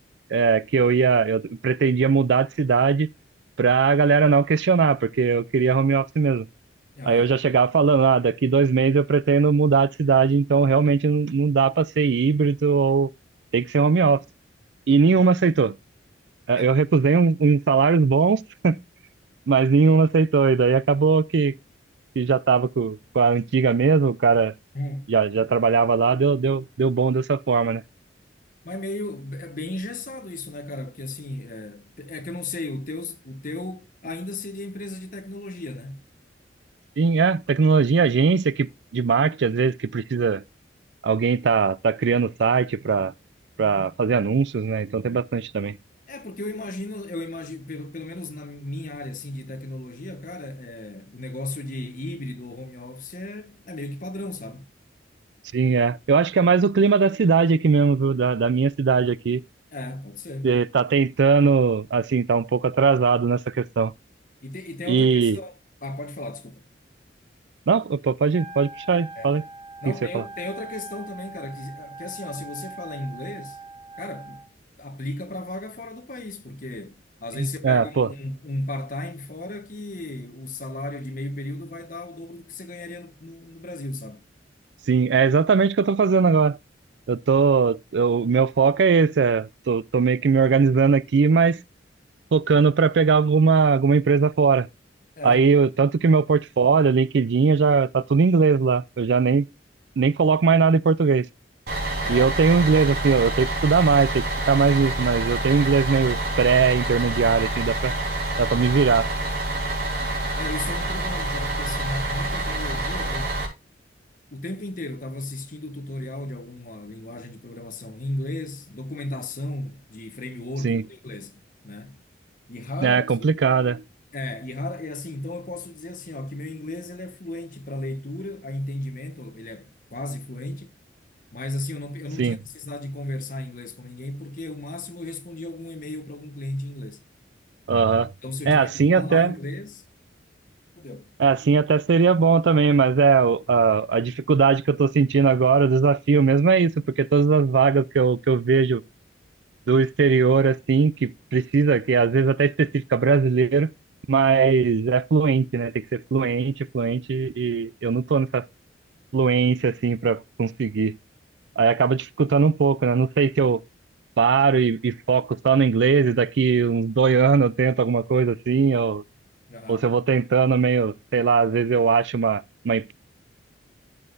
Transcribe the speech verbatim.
é, que eu ia, eu pretendia mudar de cidade pra galera não questionar, porque eu queria home office mesmo. Aí eu já chegava falando, ah, daqui dois meses eu pretendo mudar de cidade, então realmente não, não dá pra ser híbrido ou tem que ser home office. E nenhuma aceitou. Eh, Eu recusei um, uns salários bons, mas nenhuma aceitou. E daí acabou que, que já tava com, com a antiga mesmo, o cara Hum. já, já trabalhava lá, deu, deu, deu bom dessa forma, né? Mas meio, é bem engessado isso, né, cara? Porque assim, é, é que eu não sei, o teu, o teu ainda seria empresa de tecnologia, né? Sim, é, tecnologia, agência que, de marketing, às vezes, que precisa, alguém tá, tá criando site para para fazer anúncios, né? Então tem bastante também. É, porque eu imagino, eu imagino, pelo, pelo menos na minha área assim de tecnologia, cara, é, o negócio de híbrido ou home office é, é meio que padrão, sabe? Sim, é. Eu acho que é mais o clima da cidade aqui mesmo, viu? Da, da minha cidade aqui. É, pode ser. Eh, Tá tentando, assim, tá um pouco atrasado nessa questão. E tem, e tem outra E. questão. Ah, pode falar, desculpa. Não, pô, pode, pode puxar aí, fala aí. O que Não, você tem, fala? tem outra questão também, cara, que, que assim, ó, se você fala inglês, cara, aplica para vaga fora do país, porque às vezes você É, pega pô, um, um, um part-time fora que o salário de meio período vai dar o dobro do que você ganharia no, no- no Brasil, sabe? sim, é exatamente o que eu tô fazendo agora. Eu tô, eu, meu foco é esse, é, tô, tô meio que me organizando aqui, mas focando para pegar alguma, alguma empresa fora. É, Aí, eu- tanto que meu portfólio, LinkedIn, já tá tudo em inglês lá. Eu já nem, nem coloco mais nada em português. E eu tenho inglês, assim, eu tenho que estudar mais, tenho que ficar mais nisso, mas eu tenho inglês meio pré-intermediário, assim, dá pra, dá pra me virar. é, isso é impressionante, né? Porque assim, na, na tecnologia, eu, o tempo inteiro eu estava assistindo tutorial de alguma linguagem de programação em inglês, documentação de framework, Sim, tudo em inglês, né? E rara é vez complicada. É, e, rara, e assim, então eu posso dizer assim, ó, que meu inglês ele é fluente para leitura, a entendimento, ele é quase fluente, mas assim, eu não, eu não tinha Sim, necessidade de conversar em inglês com ninguém, porque o máximo eu respondia algum e-mail para algum cliente em inglês. aham. Então se eu É tiver que assim falar até, inglês, fudeu. é assim até seria bom também, mas é, o- a, a dificuldade que eu tô sentindo agora, o desafio mesmo é isso, porque todas as vagas que eu, que eu vejo do exterior, assim, que precisa, que às vezes até específica brasileiro, mas é fluente, né? Tem que ser fluente, fluente, e eu não tô nessa fluência, assim, para conseguir. Aí acaba dificultando um pouco, né? Não sei se eu paro e, e foco só no inglês, e daqui uns dois anos eu tento alguma coisa assim, ou, ou se eu vou tentando meio, sei lá, às vezes eu acho uma, uma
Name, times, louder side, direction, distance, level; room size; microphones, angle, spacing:
voice 1, 0.3-3.1 3.6-6.4 7.1-13.1 13.5-14.2 14.9-15.7 16.5-18.8 19.5-21.5 22.2-24.5 25.1-27.8 37.0-38.7 38.9-40.4 41.0-43.1 43.6-45.8 55.5-59.4 60.4-63.9 64.9-65.4 67.7-69.4 70.1-70.2 77.4-78.1 84.9-86.6 87.1-91.6 92.3-94.7 95.2-99.5 100.0-101.3 102.1-107.9 108.4-109.1 120.6-120.8 122.8-123.8 132.2-132.4 137.7-138.1 138.5-139.3 141.2-148.8 149.7-153.7 154.1-158.4 159.1-160.9 161.6-163.6 164.2-169.0 169.7-172.9, right 5 dB, 75° right, 0.4 m, -20 dB
voice 2, 7.0-7.3 16.6-16.7 24.7-25.1 28.6-36.0 37.8-37.9 46.1-54.7 59.7-60.5 64.4-65.6 65.8-66.6 69.2-69.3 69.8-73.6 74.0-74.4 74.8-84.2 95.2-95.5 102.0-102.4 110.4-113.4 114.3-122.0 122.5-123.2 124.1-130.7 131.3-137.0 138.2-139.8 140.8-141.1 169.5-169.8, left 1 dB, 45° left, 1.3 m, -34 dB
Wind instrument woodwind instrument, 68.3-74.5, right 3 dB, 30° right, 5.0 m, -41 dB
Bus, 101.7-113.5, right 2 dB, 60° right, 3.7 m, -27 dB
12.5 x 6.9 x 2.6 m
head